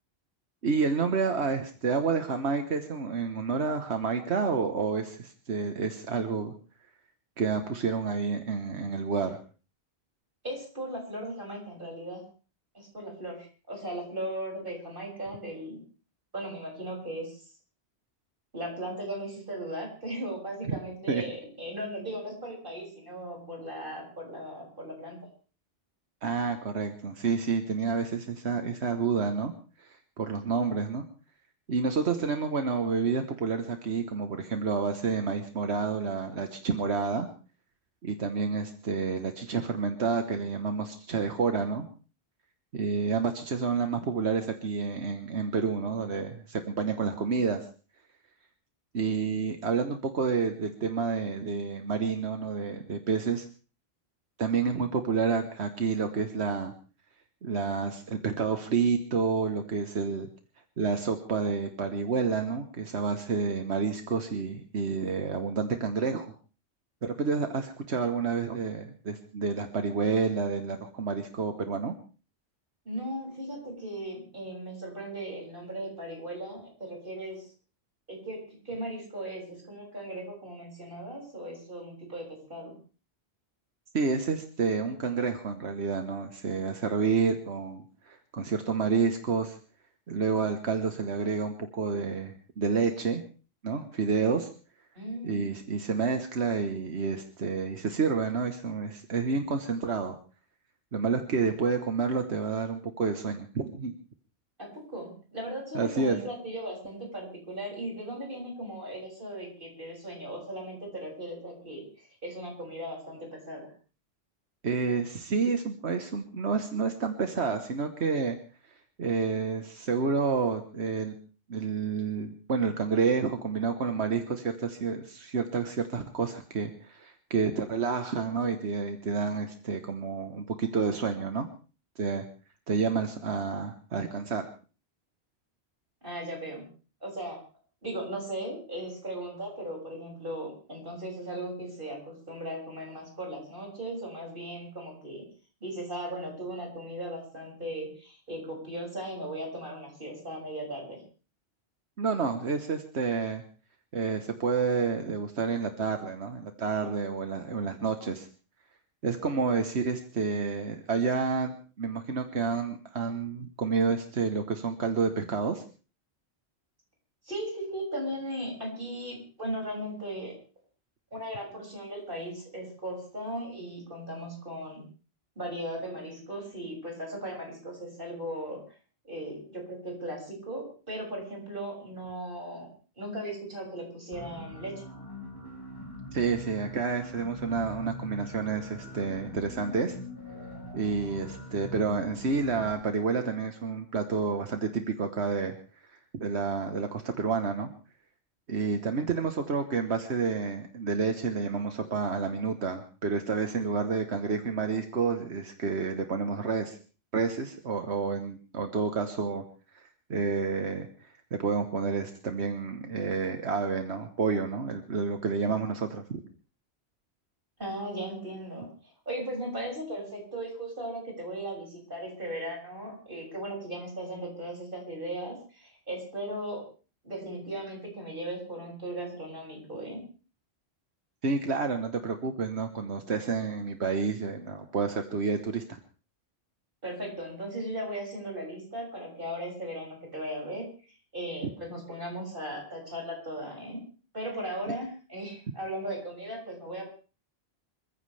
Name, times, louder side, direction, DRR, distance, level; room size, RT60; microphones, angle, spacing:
voice 1, 0.6-6.5 7.4-9.4 21.1-21.2 26.2-29.5 29.8-31.0 31.7-37.3 38.0-41.9 42.7-47.6 48.9-53.4 54.4-56.7 57.4-60.3 60.8-66.3 67.0-71.9 83.9-89.6 90.1-93.2 93.6-94.5 95.2-100.2 100.9-103.9 105.7-106.2 114.6-118.4 119.0-121.1 121.5-131.5 132.0-132.3 132.7-134.5 152.0-153.4 153.9-158.3 159.0-165.6 186.1-190.0 190.7-195.5 195.9-197.7 198.5-206.8 207.1-209.4 209.7-216.2 231.2-235.8 244.7-244.8, right 5 dB, 90° right, 7 dB, 1.5 m, -29 dB
voice 2, 10.4-12.2 12.7-15.8 16.3-17.4 18.5-25.2 72.8-77.5 78.1-82.7 94.9-95.5 104.6-113.7 136.0-136.7 137.0-137.4 137.8-145.2 145.6-151.0 167.2-170.3 171.1-174.8 175.3-178.8 179.0-182.7 183.0-184.8 217.6-226.6 227.0-230.0 236.8-240.7 241.1-243.8 244.1-246.8, right 1 dB, 55° right, -1 dB, 6.9 m, -37 dB
sound 1, 184.1-192.7, left 1 dB, 20° left, 5.0 m, -42 dB
27.0 x 15.0 x 3.4 m, 0.37 s
omnidirectional pair, 1.1 m